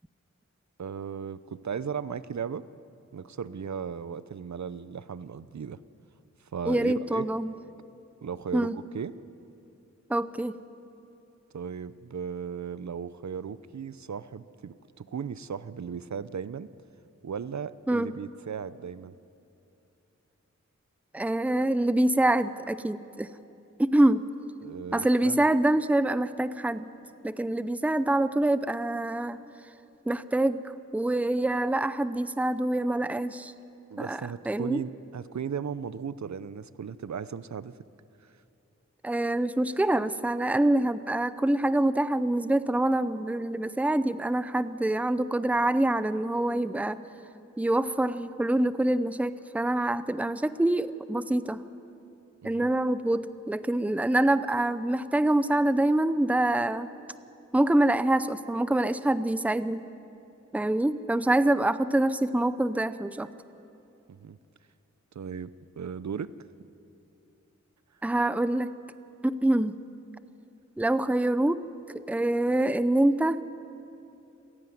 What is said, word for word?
أه كنت عايز ألعب معاكي لعبة نكسر بيها وقت الملل اللي احنا بنقضيه ده. يا فايه ريت رأيك والله. لو خيروك؟ هم. اوكي. اوكي. طيب آه، لو خيروكي صاحب تب- تكوني الصاحب اللي بيساعد دايما ولا اللي هم. بيتساعد دايما؟ آه اللي بيساعد اكيد. أه اصل اللي اشمعنى؟ بيساعد ده مش هيبقى محتاج حد، لكن اللي بيساعد ده على طول هيبقى محتاج، ويا لقى حد يساعده يا ما لقاش. ف- بس فاهمني. هتكوني هتكوني دايما مضغوطة لأن الناس كلها تبقى عايزة مساعدتك. آه مش مشكلة، بس على الأقل هبقى كل حاجة متاحة بالنسبة لي، طالما أنا ب- اللي بساعد يبقى أنا حد عنده قدرة عالية على إن هو يبقى يوفر حلول لكل المشاكل، فأنا هتبقى مشاكلي بسيطة. إن مهم. أنا مضغوطة، لكن إن أنا أبقى محتاجة مساعدة دايما ده ممكن ما الاقيهاش أصلا، ممكن ما الاقيش حد يساعدني. فاهمني، فمش عايزة أبقى أحط نفسي في موقف ده، فمش أكتر. مهم. طيب آه، دورك. هقولك. لو خيروك آه، إن أنت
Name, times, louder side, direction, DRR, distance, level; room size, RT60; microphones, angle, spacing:
voice 1, 0.8-2.7 3.1-5.8 6.5-7.3 8.2-9.1 11.5-16.7 17.2-19.2 24.6-25.5 33.9-37.8 38.2-38.3 52.4-52.7 64.1-64.4 65.1-66.3, right 7 dB, 70° right, 15 dB, 0.7 m, -36 dB
voice 2, 6.7-7.5 8.5-8.8 10.1-10.5 17.9-18.1 21.1-23.3 23.8-24.3 24.9-26.9 27.2-29.4 30.1-33.5 34.0-34.2 34.5-34.8 39.0-47.0 47.6-51.6 52.4-56.9 57.5-59.8 60.5-63.3 68.0-68.7 69.2-69.8 70.8-71.6 72.1-73.4, right 1 dB, 5° right, 13 dB, 0.6 m, -25 dB
27.5 x 16.0 x 9.5 m, 2.8 s
wide cardioid pair, 105°, 29 cm